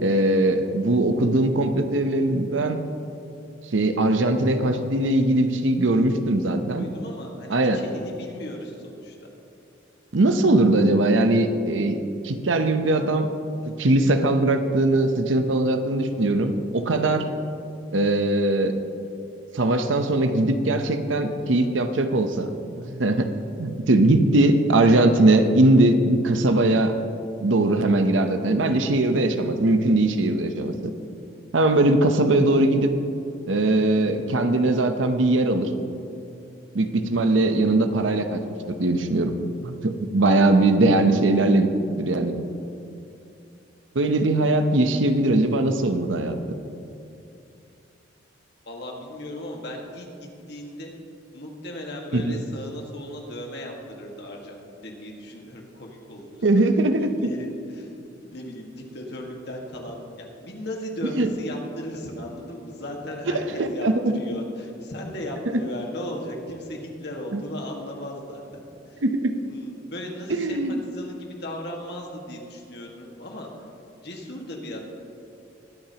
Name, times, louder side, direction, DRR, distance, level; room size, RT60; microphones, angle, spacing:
voice 1, 0.0-2.8 3.7-6.9 7.5-7.8 10.1-12.0 12.2-13.3 13.6-17.3 17.9-18.7 19.5-22.5 22.9-23.3 23.6-26.9 27.4-30.7 31.5-32.9 33.5-35.7 36.7-38.4 38.7-39.3 39.6-41.7 42.0-42.4 43.9-46.4 52.1-52.4 56.4-57.1 61.1-61.3 63.3-64.2 67.3-67.4 69.0-69.3 70.3-70.8, right 2 dB, 80° right, 8 dB, 0.8 m, -20 dB
voice 2, 6.8-9.3 48.7-50.9 51.3-56.6 57.2-69.0 69.5-73.7 74.0-74.8, left 1 dB, 60° left, 0 dB, 1.7 m, -36 dB
22.0 x 8.8 x 2.9 m, 2.7 s
head